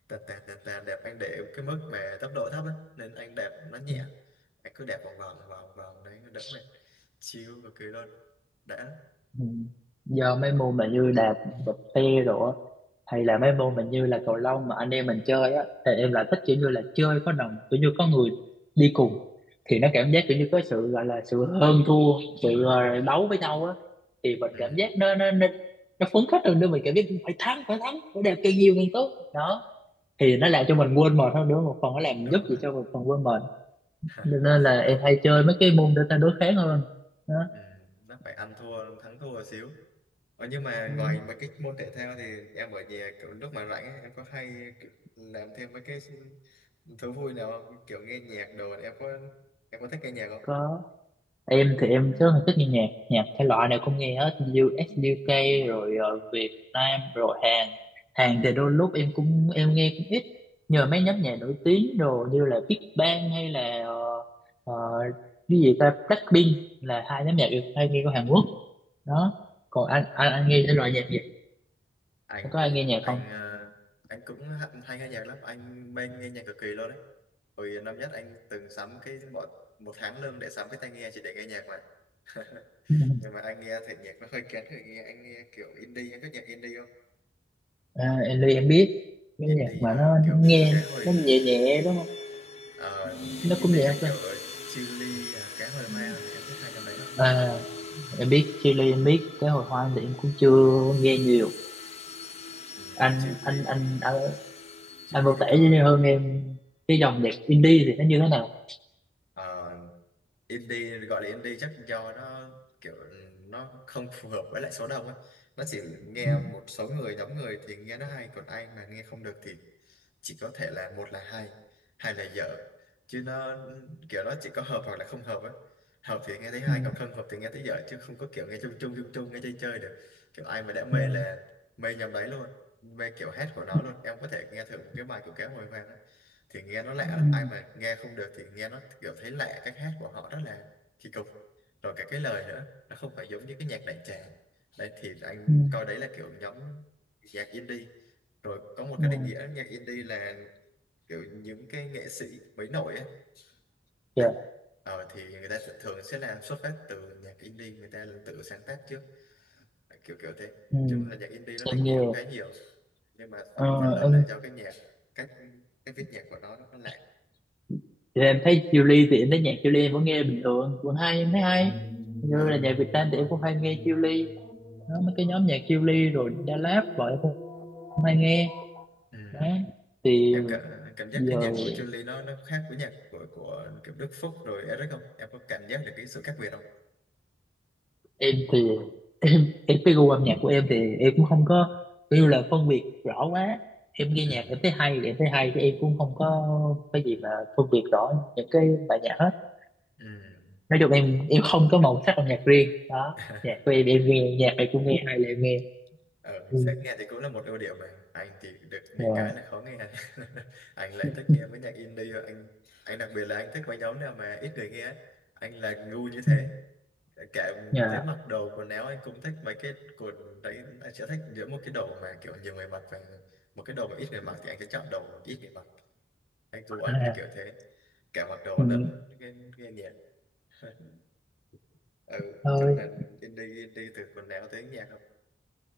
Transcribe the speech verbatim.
Đợt, đợt, đợt, đợt đẹp anh để cái mức mà tốc độ thấp á, nên anh đẹp nó nhẹ, anh cứ đẹp vòng vòng vòng vòng đấy nó đỡ mệt, chill cực kỳ luôn, đã. Ừ. Giờ mấy môn mà như đạp vợt tre rồi á, hay là mấy môn mà như là cầu lông mà anh em mình chơi á, thì em là thích kiểu như là chơi có đồng, kiểu như có người đi cùng, thì nó cảm giác kiểu như có sự gọi là sự hơn thua, sự ờ, đấu với nhau á, thì mình cảm giác nó nó nó, nó phấn khích hơn nữa, mình cảm giác phải thắng phải thắng phải đẹp càng nhiều càng tốt đó, thì nó làm cho mình quên mệt hơn nữa, một phần nó làm giúp gì cho một phần quên mệt, nên là em hay chơi mấy cái môn để ta đối kháng hơn đó. Ừ, nó phải ăn thua thắng thua một xíu. Ờ, nhưng mà Ừ. ngoài mấy cái môn thể thao thì em ở nhà kiểu lúc mà rảnh ấy, em có hay kiểu làm thêm mấy cái thú vui nào không? Kiểu nghe nhạc đồ em có em có thích nghe nhạc không? Có, em thì em rất là thích nghe nhạc, nhạc thể loại nào cũng nghe hết, u ét u ca rồi ờ, Việt Nam rồi Hàn. Hàn thì đôi lúc em cũng em nghe cũng ít, nhờ mấy nhóm nhạc nổi tiếng đồ như là Big Bang hay là ờ, ờ, cái gì ta Blackpink, là hai nhóm nhạc em hay nghe của Hàn Quốc đó. Còn anh anh, anh nghe thể loại nhạc gì, anh có ai nghe nhạc không? anh ờ, anh cũng hay hay nghe nhạc lắm, anh mê nghe nhạc cực kỳ luôn đấy. Hồi năm nhất anh từng sắm cái một một tháng lương để sắm cái tai nghe chỉ để nghe nhạc mà. Nhưng mà anh nghe thể nhạc nó hơi kén người nghe, anh nghe kiểu indie, anh có nhạc indie không? À, Ellie em biết cái nhạc Indie mà nó, nó nó kiểu nghe cá nó hồi, nhẹ nhẹ đúng không, ờ, nó cũng indie nhẹ kiểu thôi. chili à, cá hồi ma thì em thích hai trong đấy lắm. À, em biết Chile, em biết cái hồi hoang thì em cũng chưa nghe nhiều. Ừ, anh anh chili anh anh, anh mô chili tả với em hơn em cái dòng nhạc indie thì nó như thế nào? Ờ, indie gọi là indie chắc do nó kiểu nó không phù hợp với lại số đông á, nó chỉ Ừ. nghe một số người nhóm người thì nghe nó hay, còn ai mà nghe không được thì chỉ có thể là một là hay, hai là dở, chứ nó kiểu nó chỉ có hợp hoặc là không hợp á. Hợp thì nghe thấy Ừ. hay, còn không hợp thì nghe thấy dở, chứ không có kiểu nghe chung chung chung chung nghe chơi chơi được. Kiểu ai mà đã Ừ. mê là mê nhóm đấy luôn, mê kiểu hát của nó luôn. Em có thể nghe thử một cái bài của Kéo Hồi Hoang á, thì nghe nó lạ Ừ. lắm. Ai mà nghe không được thì nghe nó kiểu thấy lạ, cách hát của họ rất là kỳ cục, rồi cả cái lời nữa nó không phải giống như cái nhạc đại trà. Đấy thì Ừ. anh coi đấy là kiểu nhóm nhạc indie. Rồi có một Ừ. cái định nghĩa nhạc indie là kiểu những cái nghệ sĩ mới nổi ấy. Đấy. Dạ. Ờ, thì người ta sẽ- thường sẽ là xuất phát từ nhạc indie, người ta tự sáng tác trước, kiểu kiểu thế. Ừ. Chung là nhạc indie nó Em định nghĩa nghe. cũng khá nhiều, nhưng mà Ờ, phần phần lớn là em do cái nhạc, cách cái viết nhạc của nó nó lạ. thì em thấy Chile thì em thấy nhạc Chile em vẫn nghe bình thường vẫn hay, em thấy hay, như là nhạc Việt Nam thì em cũng hay nghe Chile đó, mấy cái nhóm nhạc Chile rồi Da Lab bọn em cũng hay nghe Ừ. đó. Thì Em cảm, cảm giác cái giờ nhạc của Chillies nó nó khác với nhạc của của kiểu Đức Phúc rồi Eric không? Em có cảm giác được cái sự khác biệt không? em thì em em cái gu âm nhạc của em thì em cũng không có kiểu là phân biệt rõ quá, em nghe Ừ. nhạc em thấy hay em thấy hay chứ em cũng không có cái gì mà phân biệt rõ những cái bài nhạc hết. Ừ. Nói chung em em không có màu sắc âm nhạc riêng đó, nhạc của em em nghe nhạc này cũng nghe hay là em nghe. Ờ, Ừ. sẽ nghe thì cũng là một ưu điểm mà. Anh thì được những cái là Rồi. khó nghe. Anh lại thích nghe với nhạc indie, và anh anh đặc biệt là anh thích mấy nhóm nào mà ít người nghe ấy. Anh là ngu như Ừ. thế. Cả tới Dạ. mặc đồ quần áo anh cũng thích mấy cái quần đấy, anh sẽ thích giữa một cái đồ mà kiểu nhiều người mặc và một cái đồ mà ít người mặc thì anh sẽ chọn đồ mà ít người mặc. Anh gu anh là À. kiểu thế, cả mặc đồ Ừ. lẫn nghe, nghe nhạc. Ừ, chung Thôi. là indie indie từ quần áo tới nhạc không.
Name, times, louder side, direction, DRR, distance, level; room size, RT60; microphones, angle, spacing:
voice 1, 0.1-4.1 4.7-8.1 8.7-9.0 10.5-10.6 24.5-24.9 30.4-30.7 32.2-32.6 34.1-34.4 37.5-39.8 40.4-49.3 49.7-50.4 52.0-52.5 72.3-73.7 74.1-77.0 77.6-79.5 79.8-81.8 82.3-86.9 89.5-90.4 90.7-91.3 92.8-94.4 94.7-97.1 102.8-104.1 105.1-106.0 109.4-109.9 110.5-112.6 112.8-119.6 119.9-121.5 122.0-122.6 123.1-125.5 126.0-131.4 131.8-132.5 132.8-140.7 141.0-141.3 141.8-144.4 144.7-146.8 147.2-147.9 148.4-150.5 151.1-153.1 153.4-153.5 154.2-154.3 154.8-159.0 159.6-159.7 160.0-160.5 160.9-162.7 163.2-164.9 165.2-167.0 171.3-171.6 172.4-172.7 173.0-173.3 179.1-179.6 180.3-186.6 194.2-194.7 200.0-200.5 203.2-203.6 206.2-215.0 215.4-216.5 217.2-223.2 223.6-225.6 226.5-227.5 228.1-229.9 230.5-231.0 232.1-235.0, left 2 dB, 55° left, 6 dB, 3.0 m, -38 dB
voice 2, 9.3-9.7 10.1-12.5 13.1-18.3 18.8-19.2 19.7-23.8 24.2-25.5 26.0-29.6 30.2-33.5 34.2-36.9 37.3-37.5 40.9-41.2 50.5-50.8 51.5-56.5 56.7-57.7 58.2-60.2 60.7-64.2 64.7-65.1 65.5-68.5 69.1-69.3 69.7-71.2 72.5-73.2 82.9-83.2 88.0-88.9 89.4-92.1 93.4-94.1 95.9-96.1 97.2-97.6 98.0-101.5 103.0-104.4 105.1-106.6 106.9-108.8 116.3-116.4 126.7-126.9 130.9-131.2 137.2-137.5 145.5-145.8 149.0-149.3 154.2-154.3 160.7-161.1 161.7-162.1 163.6-164.2 167.7-167.8 168.2-171.7 172.2-174.3 174.9-177.3 178.0-178.5 179.3-179.7 180.0-180.6 181.1-181.8 188.2-188.9 189.2-191.7 192.1-193.6 193.9-199.3 200.7-203.1 203.4-205.6 206.5-206.7 209.0-209.3 211.3-211.4 216.3-216.5 217.7-218.0 226.9-227.1 228.6-228.9 232.4-232.8, equal, 5° left, 8 dB, 0.9 m, -23 dB
sound 1, 90.4-106.1, left 4 dB, 35° left, 1.3 m, -41 dB
sound 2, 171.2-178.9, left 1 dB, 20° left, 2.8 m, -41 dB
26.5 x 20.5 x 8.3 m, 0.74 s
head